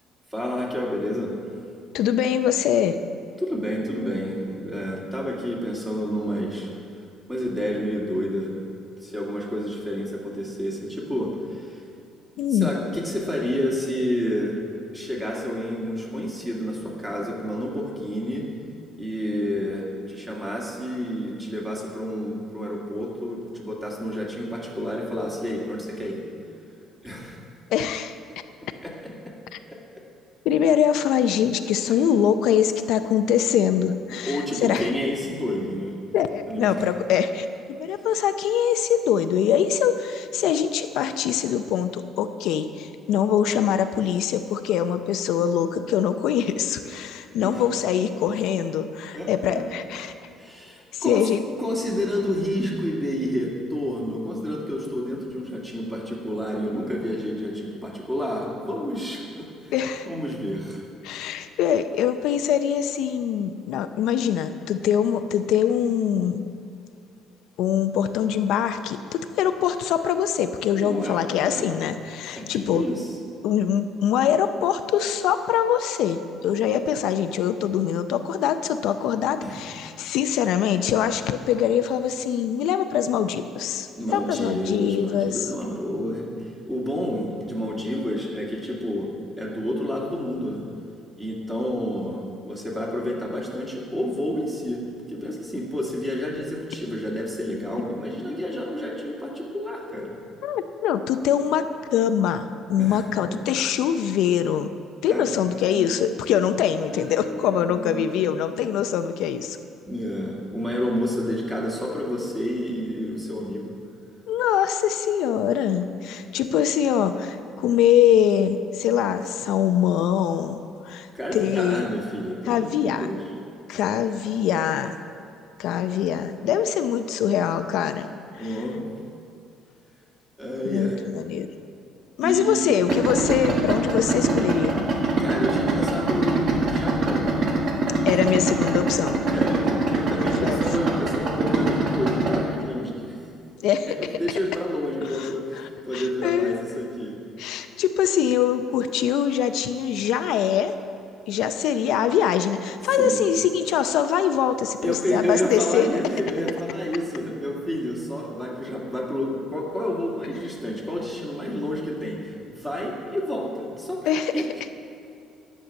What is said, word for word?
Fala, Raquel, beleza? Tudo bem, e você? Tudo bem, tudo bem. É, tava aqui pensando numas umas ideias meio doidas, se algumas coisas diferentes acontecessem. Tipo, sei lá, o Hum, que que você faria se chegasse alguém, um desconhecido na sua casa com uma Lamborghini e te chamasse e te levasse para um, para um aeroporto, te botasse num jatinho particular e falasse, e aí, pra onde você quer ir? Primeiro eu ia falar, gente, que sonho louco é esse que tá acontecendo? Ou tipo, Será? quem é esse doido, É, né? não, pra, é. Primeiro eu ia pensar quem é esse doido. E aí, se, eu- se a gente partisse do ponto, ok, não vou chamar a polícia porque é uma pessoa louca que eu não conheço. Não vou sair correndo. É pra. Se a Cons- gente. Considerando risco e bem retorno, considerando que eu estou dentro de um jatinho particular e eu nunca viajei de jatinho particular, vamos, vamos ver. É, eu pensaria assim. Não, imagina, tu ter um, tu ter um. um portão de embarque, tudo que aeroporto só para você, porque eu já ouvi falar que é assim, né? É tipo Tipo, isso. um, um um aeroporto só para você. Eu já ia pensar, gente, ou eu tô dormindo, eu tô acordado, se eu tô acordado, sinceramente, eu acho que eu pegaria e falava assim, me leva para as Maldivas. Me leva para as Maldivas, Maldivas é Maldivas. uma boa. O bom de Maldivas é que, tipo, é do outro lado do mundo, né? Então, você vai aproveitar bastante o voo em si. Porque pensa assim, pô, se viajar de executiva já deve ser legal, imagina viajar num jatinho particular, cara. Não, tu ter uma cama, uma cama, tu ter chuveiro. Tem noção do que é isso? Porque eu não tenho, entendeu? Como eu nunca vivi, eu não tenho noção do que é isso. É, uma aeromoça dedicada só pra você e o seu amigo. Nossa senhora! Tipo assim, ó, comer, sei lá, salmão, Caviar, minha ter filha, pelo amor de Deus. caviar, caviar, caviar. Deve ser muito surreal, cara. Uhum. Ai, Muito ai. maneiro. Mas e você? O que E, você, pra onde você escolheria? cara, eu tinha pensado no Japão. Era a minha segunda opção. É, eu também tinha essa, Confesso. essa vontade de coisa. Gente, deixa eu ir pra longe pra eu poder ver mais isso aqui. Tipo assim, eu curti o jatinho, já é, já seria a viagem, né? Faz assim, o Sim. seguinte, ó, só vai e volta se Eu, precisar eu ia falar abastecer. isso, eu ia falar isso. Meu filho, só vai pro Japão, vai pro. Qual, qual é o voo mais distante? Qual é o destino mais longe que tem? Vai e volta. Só isso.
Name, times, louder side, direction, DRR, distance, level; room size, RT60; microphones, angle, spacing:
voice 1, 0.3-1.4 3.4-6.7 7.3-8.6 9.0-11.8 12.5-14.6 14.9-18.5 19.0-26.2 27.0-27.4 28.6-29.3 29.7-30.0 31.8-32.0 34.3-36.0 36.5-36.9 47.3-47.7 48.2-48.3 49.1-49.6 50.4-51.3 51.6-59.7 60.1-60.9 70.8-71.7 72.4-73.1 79.4-79.6 84.0-89.1 89.4-90.6 91.2-94.8 95.1-100.2 102.8-103.1 105.1-105.3 105.6-105.9 106.9-108.1 109.9-113.7 121.1-123.2 128.4-128.8 130.4-131.0 132.2-132.7 134.9-137.3 138.3-138.4 139.3-143.3 143.8-147.2 153.0-153.2 154.8-164.7, equal, 5° right, -2 dB, 2.0 m, -29 dB
voice 2, 1.9-3.0 12.4-12.7 27.7-28.1 30.4-34.9 36.1-37.5 37.8-50.1 50.9-51.4 59.7-60.1 61.0-66.4 67.6-72.9 73.4-85.4 100.4-104.7 105.0-109.6 114.3-120.6 120.8-121.9 122.5-123.1 123.7-124.9 125.6-128.1 130.6-131.5 132.2-134.7 138.1-139.2 140.2-140.6 143.6-143.9 145.2-145.3 145.9-146.6 147.4-150.7 151.3-155.9 164.1-164.3, left 9 dB, 70° left, 9 dB, 0.5 m, -23 dB
Idling, 132.9-142.4, right 2 dB, 45° right, 1.5 m, -23 dB
10.5 x 6.6 x 8.6 m, 2.5 s
cardioid pair, 150°, 0 cm